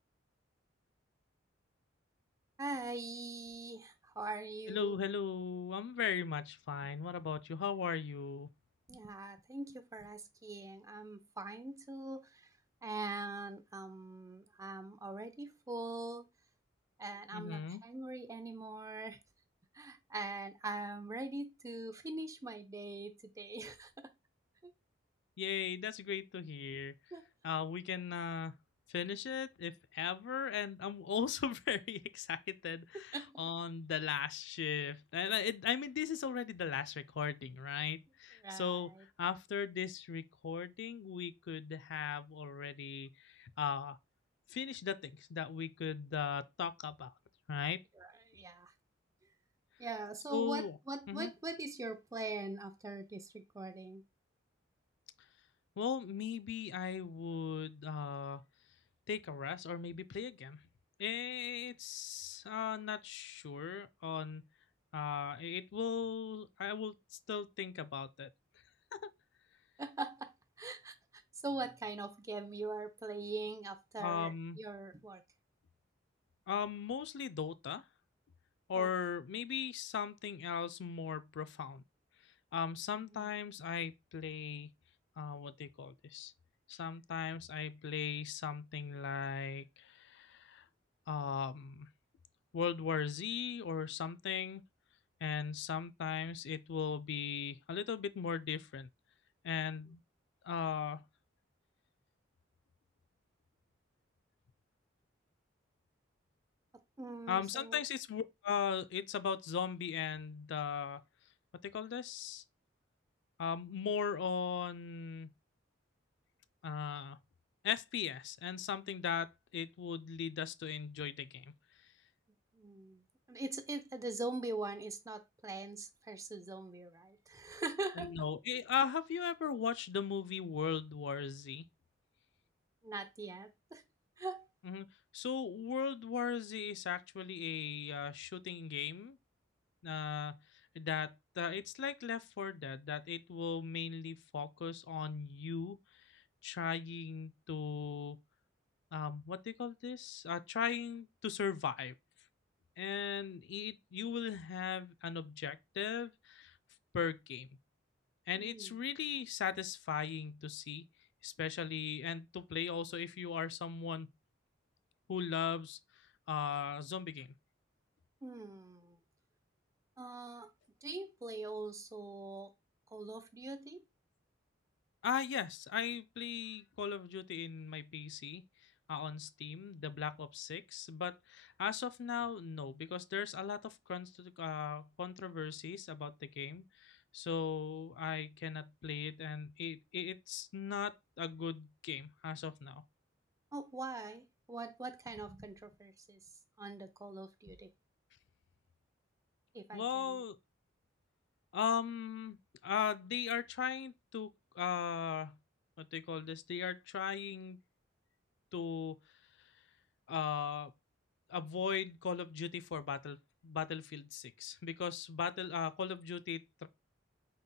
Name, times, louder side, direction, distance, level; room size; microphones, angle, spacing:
voice 1, 2.6-5.0 8.9-12.5 12.8-16.3 17.0-19.2 19.7-24.1 24.6-24.7 27.1-27.3 33.1-33.4 38.4-38.8 48.0-48.7 49.8-54.0 69.8-70.3 70.6-75.2 78.7-78.9 83.1-83.3 107.0-107.8 122.5-123.0 123.3-128.1 132.8-133.8 134.2-134.5 158.4-158.7 168.2-169.0 170.0-170.5 170.8-172.5 172.9-173.8 193.5-196.2 196.6-197.7 199.5-200.2, right 2 dB, 15° right, 0.5 m, -43 dB
voice 2, 4.7-8.5 17.3-17.8 25.4-26.9 27.4-28.5 28.9-38.9 39.2-44.0 44.5-47.1 47.5-47.8 50.3-50.8 51.1-51.3 55.8-58.4 59.1-60.6 61.0-64.4 64.9-66.9 67.3-68.3 68.9-69.1 74.0-74.6 76.5-77.8 78.7-81.8 82.5-84.7 85.2-86.3 86.7-90.6 91.1-91.9 92.5-94.6 95.2-98.9 99.4-100.0 100.4-101.0 107.3-111.0 111.6-112.4 113.4-115.3 116.6-117.2 117.6-121.5 128.0-131.6 134.6-134.9 135.1-139.2 139.8-140.4 140.8-145.8 146.1-148.2 148.9-151.9 152.8-156.5 156.9-157.5 158.3-160.8 161.2-164.1 165.1-165.8 166.3-167.3 175.0-178.4 178.9-192.8 199.7-200.4 201.5-202.4 202.6-205.3 205.8-207.6 208.5-209.0 210.1-210.7 211.3-213.2 213.4-216.7, left 7 dB, 65° left, 0.3 m, -38 dB
5.2 x 3.8 x 2.3 m
head